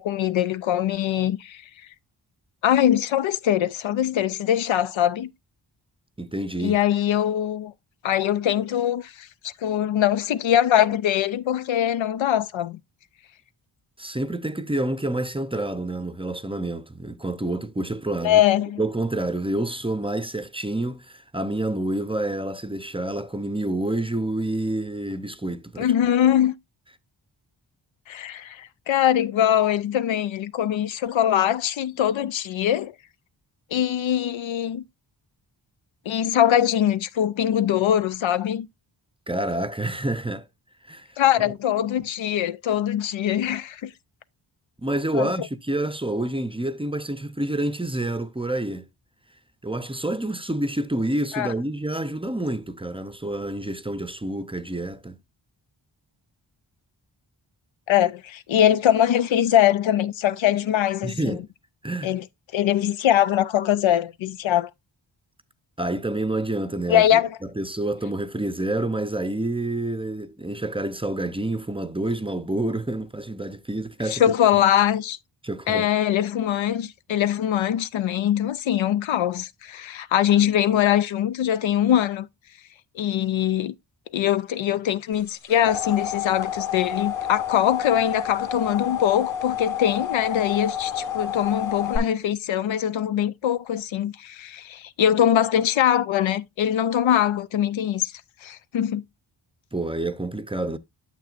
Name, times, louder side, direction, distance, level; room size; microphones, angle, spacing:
voice 1, 0.0-1.6 2.6-5.3 6.6-7.7 8.0-12.8 18.2-18.8 25.8-26.5 28.1-32.9 33.7-34.8 36.1-38.7 41.2-43.9 45.1-45.3 51.3-51.5 57.9-61.4 62.0-62.2 62.5-64.7 66.9-67.4 74.1-75.2 75.7-82.3 83.0-83.7 84.1-98.1 98.4-99.0, left 10 dB, 85° left, 0.6 m, -22 dB
voice 2, 6.2-6.8 14.0-18.4 18.8-25.9 39.3-40.5 40.8-41.5 44.8-48.9 49.6-55.2 61.0-61.4 61.8-62.1 65.8-74.3 75.4-75.9 99.7-100.8, right 1 dB, 10° right, 0.6 m, -28 dB
sound 1, 85.3-92.0, left 9 dB, 40° left, 1.5 m, -29 dB
9.1 x 7.0 x 2.4 m
cardioid pair, 65°, 45 cm